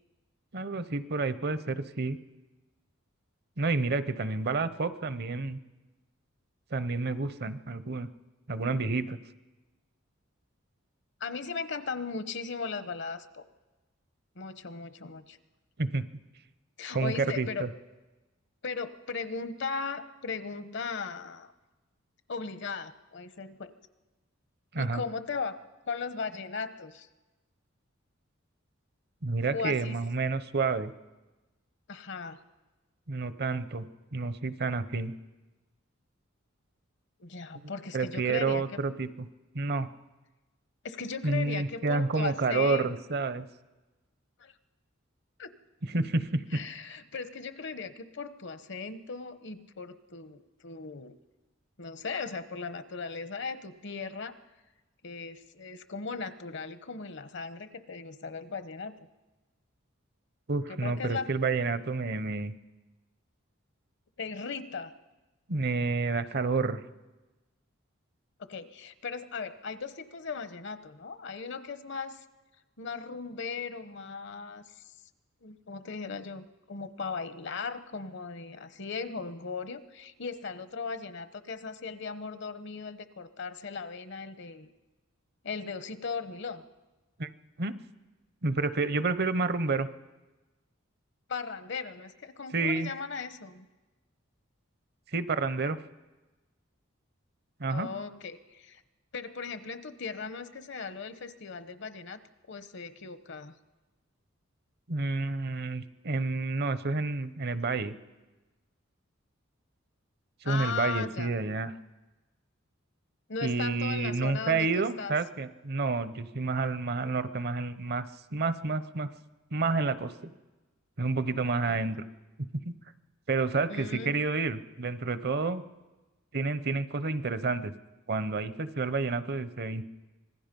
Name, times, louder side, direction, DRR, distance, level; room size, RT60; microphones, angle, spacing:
voice 1, 0.5-2.2 3.6-5.6 6.7-8.1 8.5-9.2 15.8-16.0 16.9-17.7 24.7-25.0 29.2-30.9 33.1-33.8 34.1-35.1 37.9-39.3 39.5-39.9 41.2-43.5 45.9-46.6 60.5-62.5 65.5-66.8 87.2-87.3 87.6-87.7 88.4-89.9 92.5-92.9 95.1-95.8 97.6-97.9 104.9-107.9 110.4-111.7 113.4-119.1 119.5-120.3 121.0-122.0 122.7-122.8 123.3-125.6 126.3-127.7 128.1-129.8, right 3 dB, 50° right, 13 dB, 0.8 m, -29 dB
voice 2, 11.2-13.4 14.4-15.4 16.8-17.7 18.6-21.5 22.3-23.7 24.7-25.6 25.9-27.1 29.5-30.0 31.9-32.4 37.2-38.6 40.8-43.0 44.4-44.5 45.4-45.5 46.5-51.1 51.8-54.3 55.0-59.1 60.7-61.3 64.2-64.9 68.4-72.2 72.8-74.9 75.4-84.7 85.4-86.6 91.3-93.7 97.7-98.8 99.1-102.2 102.5-103.5 110.4-111.3 113.3-115.1 121.7-121.8 123.7-124.2, left 5 dB, 60° left, 11 dB, 1.0 m, -37 dB
25.5 x 20.0 x 5.3 m, 1.2 s
head